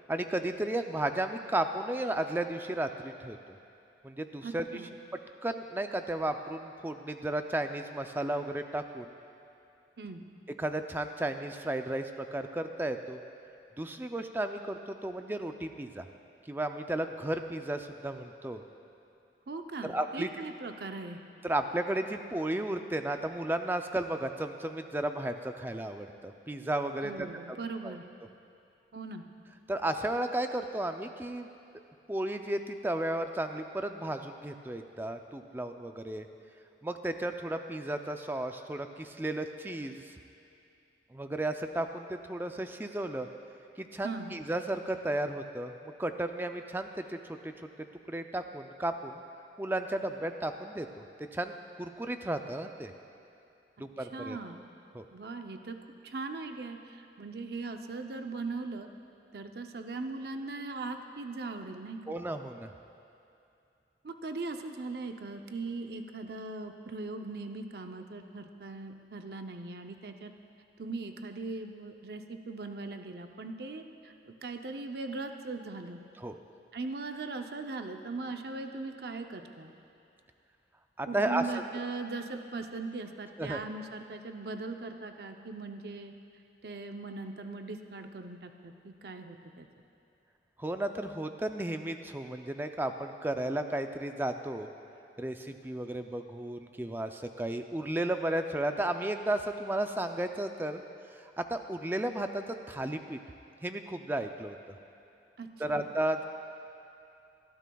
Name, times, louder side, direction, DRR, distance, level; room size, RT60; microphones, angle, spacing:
voice 1, 0.1-3.4 4.0-4.8 5.4-9.1 10.6-13.2 13.8-16.1 16.5-18.6 19.8-20.3 21.4-27.3 27.8-28.0 29.7-31.5 32.1-36.3 36.8-40.1 41.1-43.3 43.8-47.5 48.1-49.2 49.6-50.9 51.2-52.9 53.8-54.4 54.9-55.0 62.1-62.7 76.2-76.4 81.0-81.4 83.4-83.6 90.6-94.7 95.2-100.8 101.1-103.2 103.6-104.8 105.6-106.2, right 1 dB, 10° right, 7 dB, 0.4 m, -34 dB
voice 2, 4.4-4.9 10.0-10.3 19.5-21.2 27.0-28.0 28.9-29.3 44.0-44.4 54.0-54.6 55.1-55.8 56.0-58.9 59.3-62.2 64.0-70.3 70.8-76.0 76.7-79.7 81.1-86.1 86.6-89.7 105.4-105.9, right 3 dB, 65° right, 6 dB, 0.6 m, -39 dB
20.5 x 12.5 x 2.3 m, 2.7 s
head